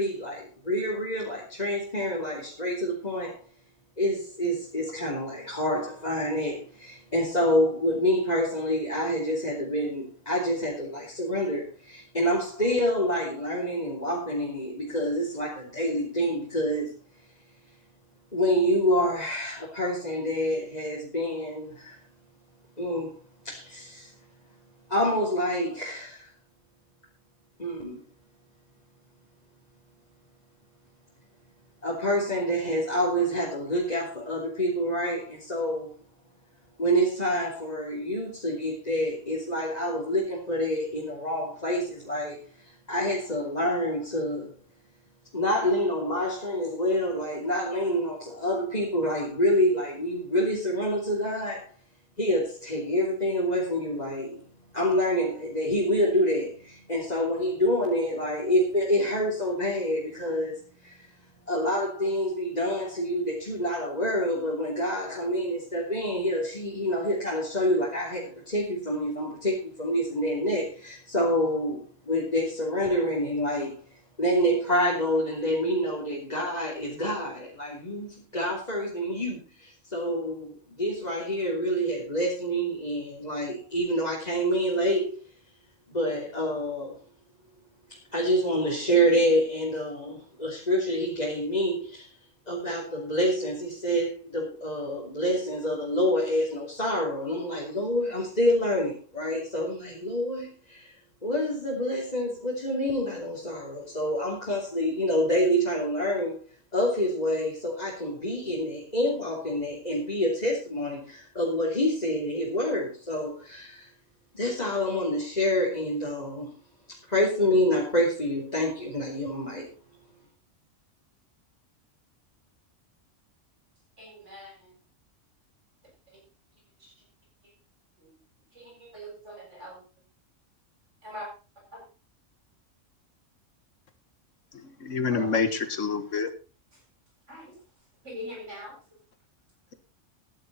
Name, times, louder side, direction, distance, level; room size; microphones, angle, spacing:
voice 1, 0.0-3.4 4.0-16.9 18.3-22.0 22.8-23.2 23.4-24.1 24.9-26.3 27.6-28.0 31.8-35.9 36.8-44.6 45.3-51.7 52.2-54.4 54.7-61.1 61.5-73.8 74.2-85.2 85.9-87.0 88.1-92.1 92.5-100.9 101.2-106.4 106.7-113.9 114.3-116.5 117.1-119.7, equal, 35° left, 3.3 m, -27 dB
voice 2, 124.0-124.7 126.8-126.9 128.0-128.1 128.5-129.8 131.0-131.3 131.7-131.8 135.1-135.3 137.3-137.5 138.0-138.7, equal, 70° right, 8.5 m, -41 dB
voice 3, 134.8-136.3, left 5 dB, 75° left, 1.9 m, -27 dB
14.0 x 11.5 x 4.2 m
omnidirectional pair, 1.3 m